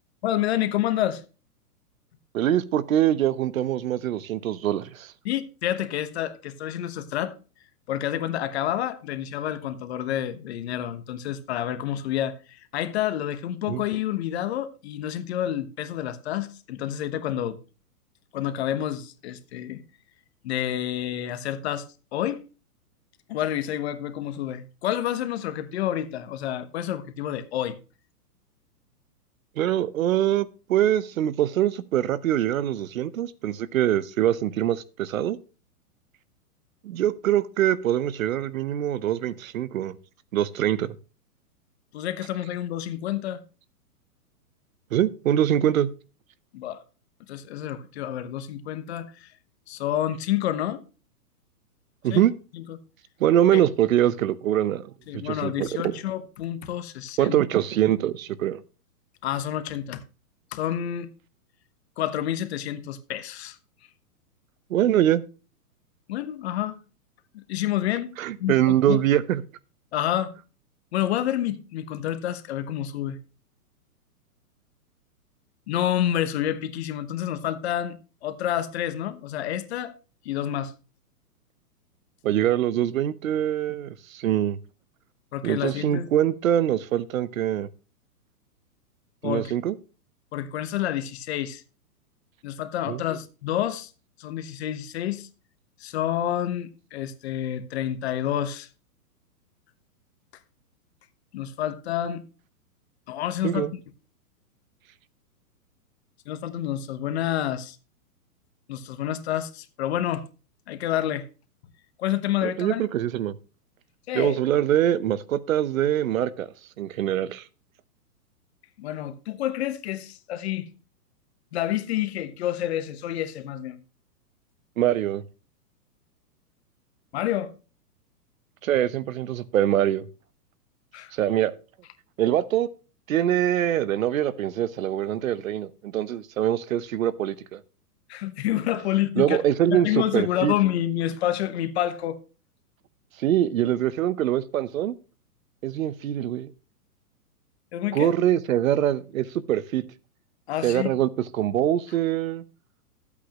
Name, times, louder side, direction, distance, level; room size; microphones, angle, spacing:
voice 1, 0.2-1.2 5.2-7.3 7.9-12.3 12.7-17.6 18.3-19.8 20.4-21.9 22.1-22.4 23.3-27.8 41.9-43.4 46.5-46.8 47.3-49.3 49.7-50.8 52.1-52.2 52.5-52.8 53.5-53.6 55.1-57.4 59.2-60.0 60.5-61.1 62.0-63.6 66.1-66.8 67.3-68.1 68.4-69.0 69.9-70.3 70.9-73.2 75.7-79.9 80.2-80.7 85.3-86.1 89.2-89.4 90.3-91.6 92.4-93.9 94.2-95.3 95.8-98.7 101.3-102.2 103.1-103.8 106.3-107.8 108.7-110.2 110.7-111.2 112.0-112.8 114.1-114.4 118.8-120.7 121.5-123.8 127.1-127.5 130.9-131.1 138.1-139.4 139.7-142.2 147.7-148.1 150.5-151.0, left 12 dB, 45° left, 1.1 m, -28 dB
voice 2, 2.3-5.1 13.7-13.8 29.6-35.4 36.8-39.9 40.3-40.9 44.9-45.9 52.0-52.3 53.2-54.9 55.1-56.0 57.2-58.6 64.7-65.2 68.2-69.4 82.2-84.6 85.4-87.7 89.2-89.7 92.9-93.0 103.4-103.7 112.4-113.4 114.1-116.5 116.8-117.4 124.8-125.2 128.6-130.1 131.1-131.5 132.2-132.7 133.1-137.6 139.2-140.5 143.2-144.9 145.6-146.5 147.9-149.8 150.6-152.4, right 11 dB, 60° right, 0.9 m, -24 dB
12.5 x 8.3 x 3.0 m
hypercardioid pair, 150°, 47 cm